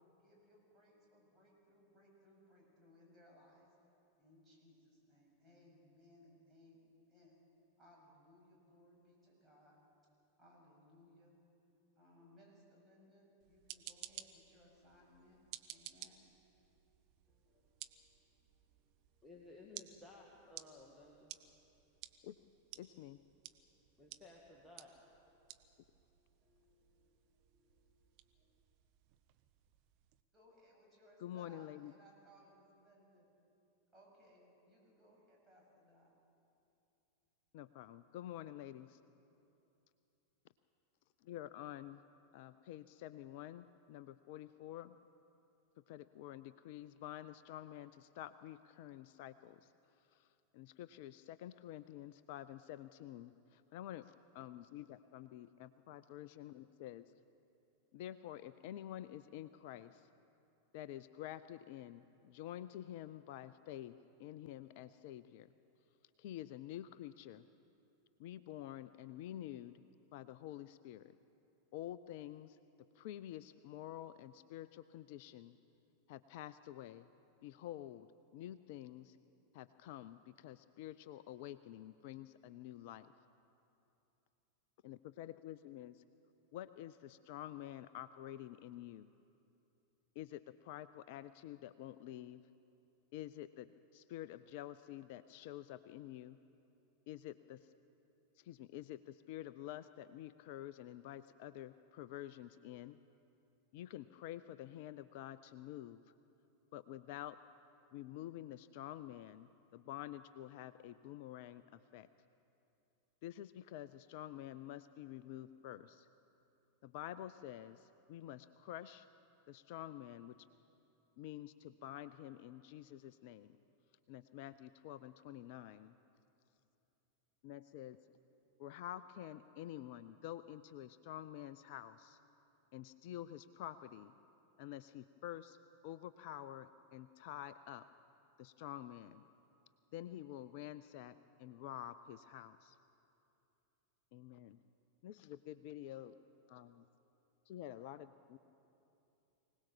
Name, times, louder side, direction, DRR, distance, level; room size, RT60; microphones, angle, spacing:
voice 1, 0.0-3.7 4.2-7.3 7.8-9.8 10.4-11.3 12.0-15.4 15.7-16.2 30.3-33.3 33.9-36.1, equal, 10° right, -3 dB, 7.6 m, -65 dB
sound 1, 13.4-30.2, right 14 dB, 45° right, 0.9 m, -56 dB
voice 2, 17.3-18.8 19.2-21.4 21.9-22.1 23.6-28.2 28.5-28.6, left 2 dB, 10° left, -2 dB, 2.2 m, -61 dB
voice 3, 22.8-23.2 31.2-31.9 37.5-39.0 41.2-42.0 42.3-45.0 45.8-57.1 57.9-60.1 60.7-65.5 66.2-67.5 68.2-69.8 70.1-71.2 71.7-72.6 72.9-75.6 76.1-77.1 77.4-79.2 79.5-83.1 84.8-86.0 86.5-89.1 90.1-92.5 93.1-96.4 97.1-97.7 98.3-103.0 103.7-106.1 106.7-107.4 107.9-112.1 113.2-116.1 116.8-119.1 119.5-120.5 121.2-123.6 124.1-125.9 127.4-128.0 128.6-132.2 132.7-134.1 134.6-135.6 135.8-137.8 138.4-139.2 139.9-142.8 144.1-144.6 145.0-146.2 146.5-146.9 147.5-148.4, left 13 dB, 50° left, 14 dB, 0.5 m, -49 dB
24.5 x 18.0 x 7.3 m, 2.8 s
figure-of-eight pair, 90°, 0 cm